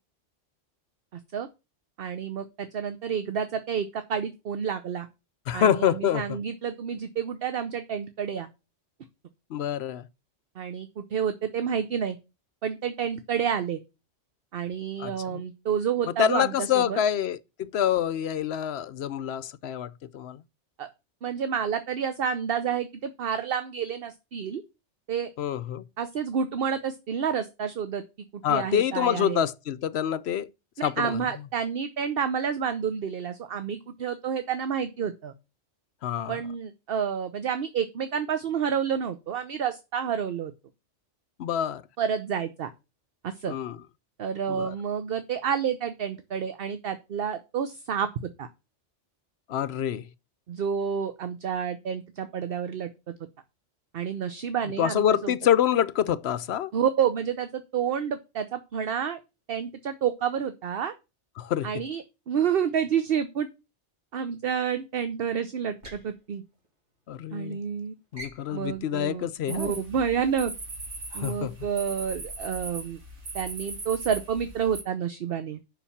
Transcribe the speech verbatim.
असं आणि मग त्याच्यानंतर एकदाचा त्या एका काडीत फोन लागला आणि मी सांगितलं, "तुम्ही जिथे कुठे आहात आमच्या टेंटकडे या." बरं. आणि कुठे होते ते माहिती नाही. पण ते टेंटकडे आले आणि अ, अच्छा. तो जो मग होता तो त्यांना कसं आमच्यासोबत काय तिथं यायला जमलं असं काय वाटतंय तुम्हाला? अ, म्हणजे मला तरी असा अंदाज आहे, की ते फार लांब गेले नसतील. ते हं, हं. असेच घुटमळत असतील ना रस्ता शोधत, की कुठे हां, आहे, तेही काय तुम्हाला शोधत आहे? असतील, तर त्यांना ते नाही सापडत आम्हा आले. त्यांनी टेंट आम्हालाच बांधून दिलेला. सो आम्ही कुठे होतो हे त्यांना माहिती होतं. पण हां. अ, म्हणजे आम्ही एकमेकांपासून हरवलो नव्हतो. आम्ही रस्ता हरवलो होतो. बरं. परत जायचा, असं. हं. तर अ, बरं. मग ते आले त्या टेंटकडे आणि त्यातला तो साप होता. अरे! जो आमच्या टेंटच्या पडद्यावर लटकत होता आणि नशिबाने तो असा वरती आमच्यासोबत चढून लटकत होता असा? हो, म्हणजे त्याचं तोंड, त्याचा फणा टेंटच्या टोकावर होता अरे! आणि त्याची शेपूट आमच्या टेंटवर अशी लटकत होती अरे! आणि म्हणजे खरंच मग अ, भीतीदायकच आहे हां. हो, भयानक. मग अ, अं, त्यांनी तो सर्पमित्र होता नशिबाने.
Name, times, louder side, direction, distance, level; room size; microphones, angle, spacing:
voice 1, 1.1-1.5 2.0-5.1 5.5-8.5 10.6-12.2 12.6-13.8 14.5-17.0 20.8-20.9 21.2-24.6 25.1-25.3 26.0-28.0 28.3-29.4 30.8-35.3 36.3-40.5 42.0-42.7 43.2-43.6 44.2-48.1 48.4-48.5 50.5-52.9 53.9-55.3 56.7-59.2 59.5-60.9 61.6-63.5 64.1-66.4 67.3-67.9 68.5-70.5 71.1-73.0 73.3-75.6, right 7 dB, 55° right, 0.9 m, -29 dB
voice 2, 5.5-6.4 9.5-10.1 15.0-15.5 16.2-20.4 25.4-25.8 28.4-30.5 30.8-31.2 36.0-36.4 41.4-41.8 43.5-43.8 44.5-44.7 49.5-50.1 54.8-56.7 61.4-61.7 67.1-67.6 68.1-69.8 71.1-71.5, left 9 dB, 65° left, 0.9 m, -26 dB
sound 1, 65.6-67.3 67.5-67.8 68.1-70.7, equal, 40° right, 2.5 m, -48 dB
sound 2, 69.5-74.8, right 2 dB, 80° right, 2.9 m, -39 dB
7.1 x 6.0 x 7.1 m
omnidirectional pair, 1.2 m